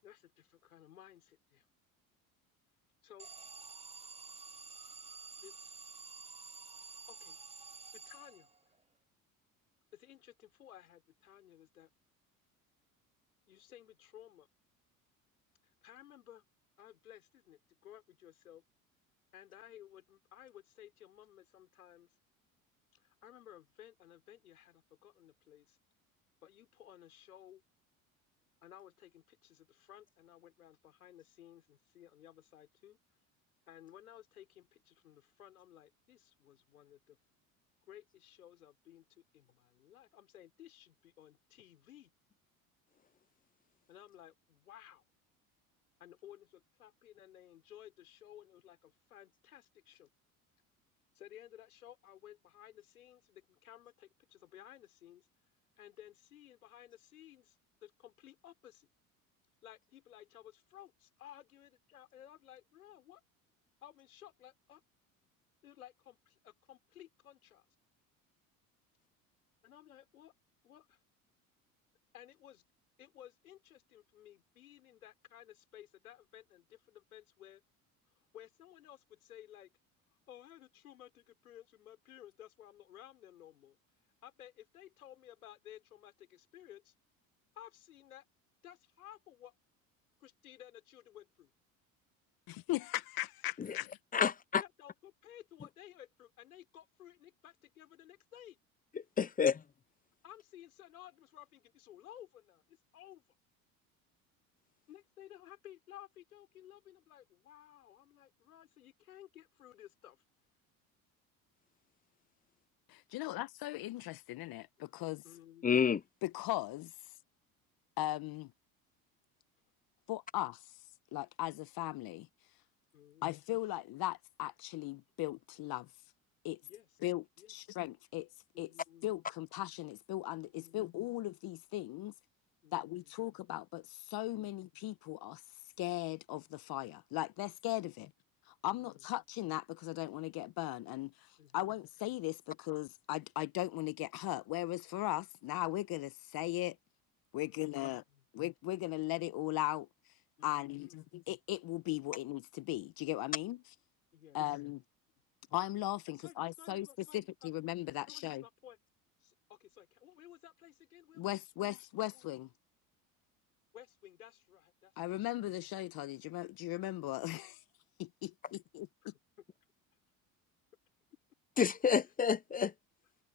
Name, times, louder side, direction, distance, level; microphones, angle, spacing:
voice 1, 0.0-1.6 3.0-3.3 5.4-5.7 7.1-7.4 7.9-8.7 9.9-11.9 13.5-14.5 15.8-16.4 16.8-18.6 19.3-22.2 22.9-25.8 26.4-27.6 28.6-33.0 33.7-37.2 37.9-42.1 43.9-45.0 46.0-50.1 51.1-55.3 55.8-58.9 59.6-63.2 63.8-64.8 65.6-67.6 69.6-70.3 70.6-71.0 72.1-72.6 73.0-77.6 78.1-79.7 80.3-83.8 84.2-86.9 87.5-88.2 88.6-89.5 90.2-91.5 93.7-93.8 94.6-98.6 100.2-103.2 104.9-110.2 115.0-115.7 122.9-123.3 126.6-127.0 127.4-127.6 128.5-129.2 130.5-131.0 132.6-133.1 134.3-134.5 137.8-137.9 138.6-139.0 141.4-141.9 147.3-148.2 150.4-151.1 154.1-154.6 156.1-157.6 158.0-158.8 159.2-161.7 162.1-162.3 163.7-165.2 169.1-169.5, left 12 dB, 90° left, 6.3 m, -56 dB
Alarm, 3.2-8.8, right 4 dB, 15° right, 1.3 m, -50 dB
voice 2, 92.5-93.9 112.9-115.2 116.2-116.9 118.0-118.5 120.1-120.6 121.1-122.3 123.2-125.9 126.4-126.6 127.0-127.2 127.5-128.3 128.6-128.7 129.0-132.1 132.7-135.4 135.8-138.1 138.6-141.1 141.5-146.7 147.3-148.0 148.3-149.9 150.4-153.6 154.3-154.8 155.5-156.9 157.1-158.4 161.2-162.5 165.0-167.6 168.0-169.1, left 17 dB, 55° left, 1.4 m, -38 dB
voice 3, 99.2-99.5 115.6-116.0 171.6-172.7, left 7 dB, 20° left, 0.6 m, -28 dB
hypercardioid pair, 70°, 43 cm